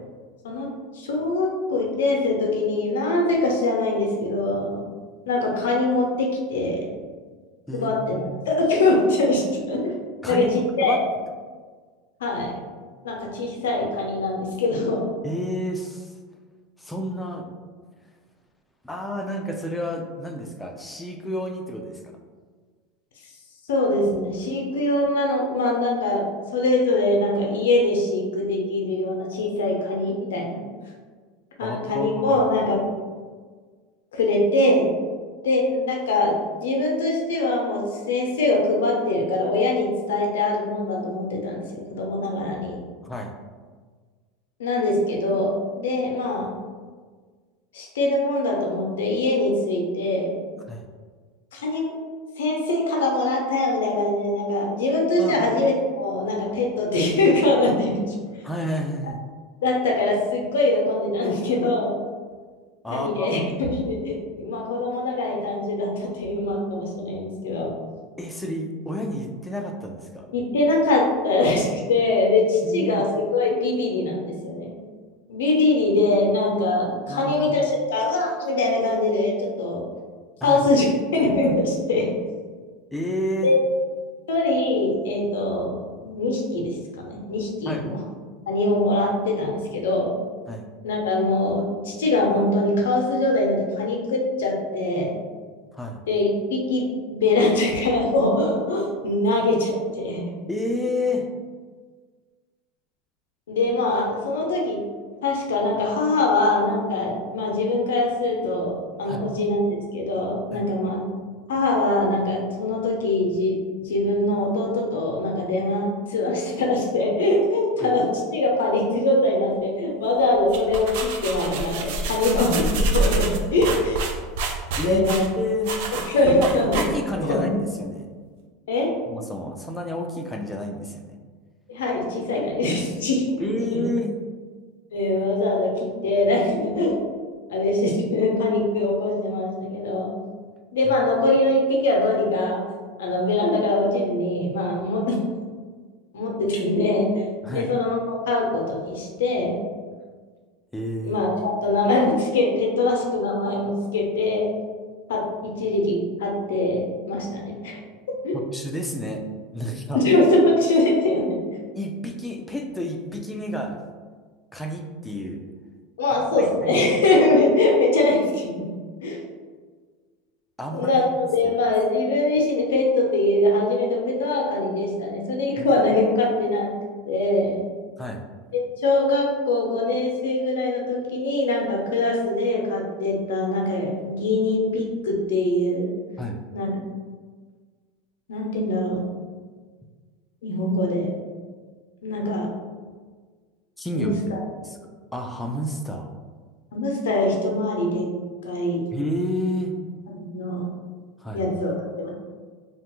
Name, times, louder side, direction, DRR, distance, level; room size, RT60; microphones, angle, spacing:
voice 1, 0.9-4.8 5.3-6.8 7.7-8.2 8.5-10.0 10.3-11.0 12.2-12.5 13.0-15.1 23.7-26.3 26.5-30.6 31.6-32.8 34.1-34.9 35.4-42.8 44.6-46.5 47.7-50.4 51.5-51.9 52.4-58.1 59.6-61.9 62.9-67.7 70.3-74.7 75.3-79.8 80.4-80.9 81.1-82.1 83.4-83.6 84.3-88.0 88.5-90.1 90.8-95.1 96.1-100.2 103.5-104.8 105.2-111.1 111.5-113.6 113.8-118.1 118.3-124.0 124.8-125.2 126.1-126.9 127.2-127.6 128.7-128.9 131.7-133.8 134.9-136.9 137.5-140.1 140.7-142.6 143.0-145.2 146.1-147.2 147.5-149.6 151.0-154.6 155.1-157.8 158.2-158.4 159.9-161.4 166.0-168.7 169.0-169.2 170.7-176.7 177.1-177.6 178.5-185.9 186.5-186.7 188.3-189.0 190.4-191.1 192.0-192.5 193.9-194.4 196.7-198.1 198.4-198.9 200.2-200.7 201.3-202.1, left 2 dB, 85° left, 0 dB, 0.5 m, -23 dB
voice 2, 7.7-8.3 10.2-10.5 10.8-11.0 15.2-16.1 16.8-17.5 18.8-22.0 31.6-32.4 43.0-43.3 50.7-50.9 55.2-55.5 58.4-59.2 62.8-63.4 68.2-70.3 72.6-73.0 77.1-77.5 80.4-80.6 82.9-83.5 87.7-87.9 90.5-90.7 95.7-96.0 100.5-101.3 109.0-109.2 110.5-110.7 117.8-117.9 124.8-125.0 125.4-125.8 126.3-128.1 129.1-131.2 133.4-134.1 147.4-147.7 150.7-151.2 158.3-159.3 159.5-160.0 161.7-163.8 164.5-165.4 166.1-166.8 170.6-171.0 175.6-175.7 178.0-178.2 186.2-186.4 193.8-194.1 194.6-194.8 195.1-196.1 198.9-199.7 201.2-201.4, left 1 dB, 10° left, 2 dB, 0.4 m, -30 dB
sound 1, 120.3-127.3, right 2 dB, 75° right, 0.3 m, -27 dB
2.5 x 2.2 x 2.9 m, 1.5 s
hypercardioid pair, 95°, 0 cm